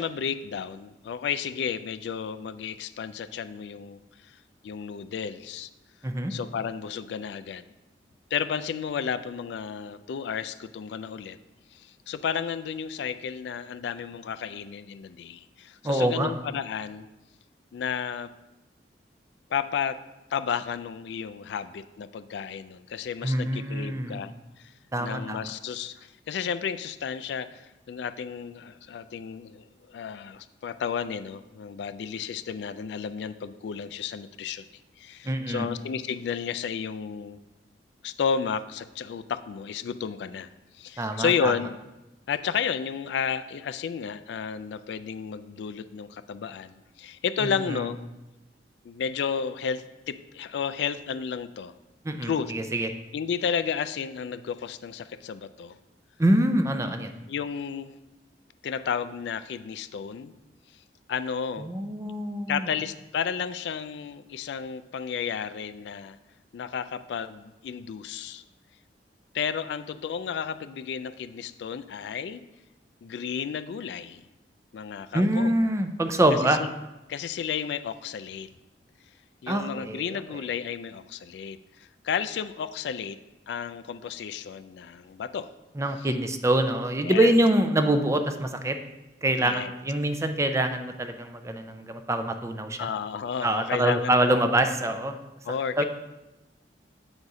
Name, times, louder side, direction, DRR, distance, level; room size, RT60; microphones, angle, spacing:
voice 1, 0.0-4.0 4.6-5.7 6.3-7.6 8.3-11.4 11.7-17.1 17.7-18.3 19.5-20.0 20.3-24.3 24.6-24.7 25.0-34.7 35.0-37.4 38.0-40.5 40.8-41.7 42.3-48.0 48.8-51.7 52.2-52.5 53.1-55.8 57.3-57.9 58.6-60.3 61.1-61.7 62.5-66.2 66.5-68.4 69.3-72.4 73.0-74.2 74.7-75.5 76.4-76.7 77.1-78.5 79.4-83.2 83.5-85.5 86.0-86.1 87.0-87.3 89.4-89.7 92.8-94.5 95.4-95.8, left 7 dB, 70° left, 13 dB, 0.3 m, -32 dB
voice 2, 15.8-16.3 23.2-24.2 24.9-25.5 35.3-35.6 41.0-41.5 47.4-47.8 52.1-52.9 56.2-57.1 61.6-62.7 75.1-76.6 79.5-80.2 85.8-88.8 89.2-92.9 93.4-95.2 95.8-95.9, right 1 dB, 15° right, 7 dB, 0.5 m, -25 dB
7.9 x 4.1 x 4.8 m, 1.0 s
head